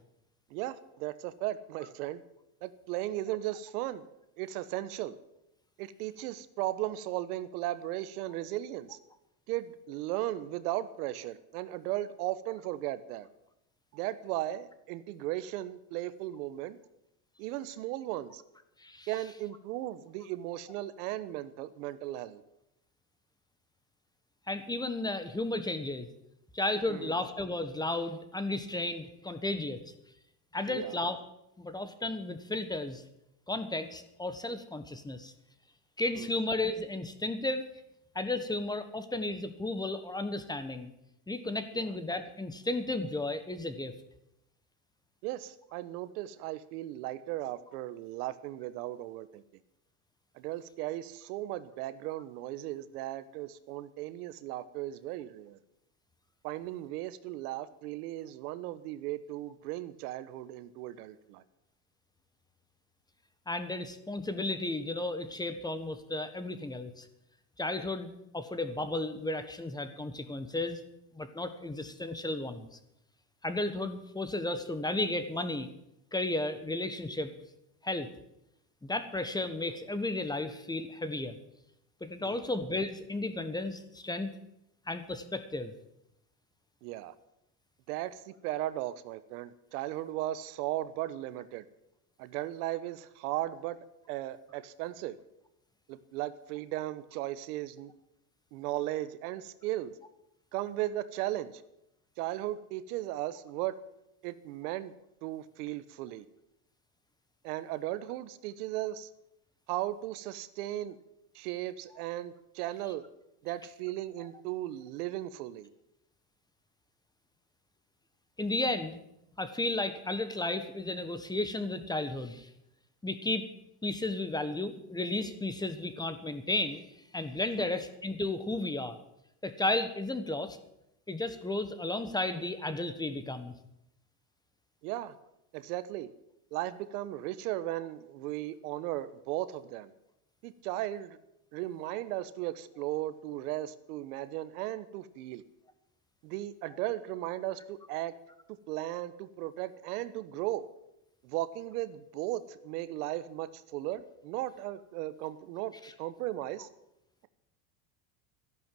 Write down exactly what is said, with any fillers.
Yeah, that's a fact, my friend. Like playing isn't just fun, it's essential. It teaches problem solving, collaboration, resilience. Kids learn without pressure, and adults often forget that. That's why integration, playful moments, even small ones, can improve the emotional and mental mental health. And even uh, humor changes. Childhood Hmm. laughter was loud, unrestrained, contagious. Adults Yeah. laugh, but often with filters, context, or self consciousness. Kids' Hmm. humor is instinctive, adults' humor often needs approval or understanding. Reconnecting with that instinctive joy is a gift. Yes, I notice I feel lighter after laughing without overthinking. Adults carry so much background noises that uh, spontaneous laughter is very rare. Finding ways to laugh really is one of the way to bring childhood into adult life. And the responsibility, you know, it shaped almost uh, everything else. Childhood offered a bubble where actions had consequences, but not existential ones. Adulthood forces us to navigate money, career, relationships, health. That pressure makes everyday life feel heavier, but it Hmm. also builds independence, strength, and perspective. Yeah, that's the paradox, my friend. Childhood was soft but limited. Adult life is hard but uh, expensive. L- Like freedom, choices, n- knowledge, and skills come with a challenge. Childhood teaches us what it meant to feel fully, and adulthood teaches us how to sustain, shapes, and channel that feeling into living fully. In the end, I feel like adult life is a negotiation with childhood. We keep pieces we value, release pieces we can't maintain, and blend the rest into who we are. The child isn't lost, it just grows alongside the adult we become. Yeah, exactly. Life becomes richer when we honor both of them. The child remind us to explore, to rest, to imagine, and to feel. The adult remind us to act, to plan, to protect, and to grow. Walking with both make life much fuller, not a, a comp- not compromise.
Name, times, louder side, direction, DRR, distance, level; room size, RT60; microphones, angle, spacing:
voice 1, 0.5-2.2 2.6-4.0 4.4-5.2 5.8-9.0 9.5-13.3 13.9-16.8 17.4-18.4 19.1-22.4 26.9-27.2 30.7-31.0 36.2-36.3 41.7-41.9 45.2-49.4 50.3-55.6 56.4-61.4 82.2-82.5 86.8-87.1 87.9-91.7 92.2-93.8 94.1-95.2 95.9-97.9 98.5-99.9 100.5-101.6 102.2-103.8 104.2-104.9 105.2-106.2 107.4-109.1 109.7-111.0 111.3-113.0 113.4-115.7 127.6-127.7 134.8-135.1 135.5-136.1 136.5-139.9 140.4-141.2 141.5-145.4 146.2-148.2 148.7-150.7 151.2-156.7, right 15 dB, 75° right, 14 dB, 1.2 m, -36 dB
voice 2, 24.5-26.1 26.5-29.8 30.5-31.2 31.6-33.0 33.5-35.3 36.0-37.6 38.1-40.9 41.3-43.9 63.5-67.1 67.6-70.8 71.1-72.7 73.4-75.7 76.1-77.3 77.8-78.1 78.8-81.4 82.0-84.3 84.9-85.7 118.4-119.0 119.4-122.5 123.0-123.5 123.8-126.9 127.1-129.0 129.4-130.6 131.1-133.5 155.8-155.9, left 2 dB, 10° left, 10 dB, 1.3 m, -33 dB
13.5 x 11.0 x 7.6 m, 0.84 s
supercardioid pair, 120°, 46 cm